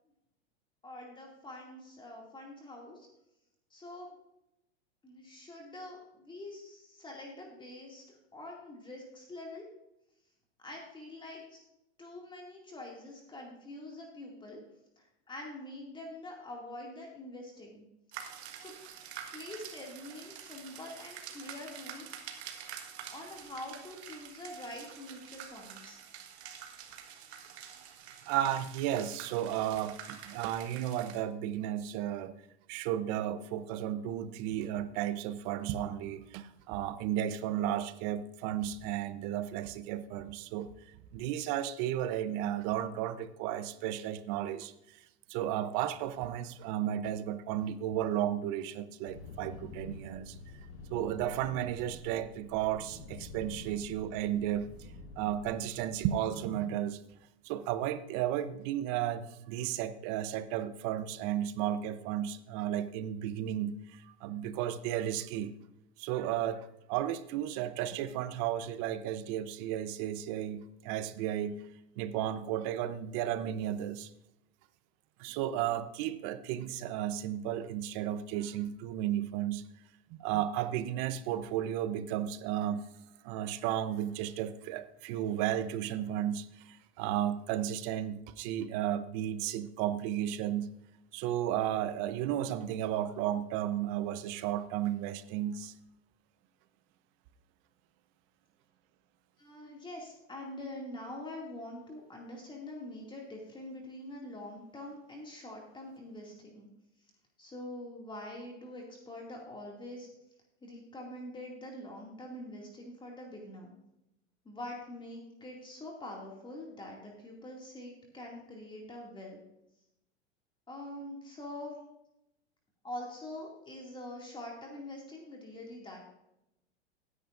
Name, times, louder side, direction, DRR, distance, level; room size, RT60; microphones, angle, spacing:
voice 1, 0.8-3.1 3.7-4.2 5.0-9.7 10.6-11.6 12.0-14.6 15.0-17.9 18.6-18.8 19.3-22.2 23.1-26.0 99.4-106.7 107.4-110.1 110.6-113.7 114.4-119.4 120.7-121.7 122.8-126.0, left 1 dB, 15° left, -1 dB, 2.4 m, -45 dB
sound 1, 18.1-31.2, right 8 dB, 70° right, 1.6 m, -47 dB
voice 2, 28.3-32.3 32.7-40.7 41.1-44.7 45.3-50.4 50.9-54.7 55.2-57.0 57.4-65.5 66.0-71.6 72.0-74.1 75.2-79.6 80.2-82.9 83.2-90.7 91.1-95.7, right 11 dB, 45° right, 13 dB, 0.9 m, -33 dB
sound 2, 49.1-55.9, left 3 dB, 60° left, 4.0 m, -48 dB
16.0 x 9.8 x 2.6 m, 0.85 s
hypercardioid pair, 115°, 33 cm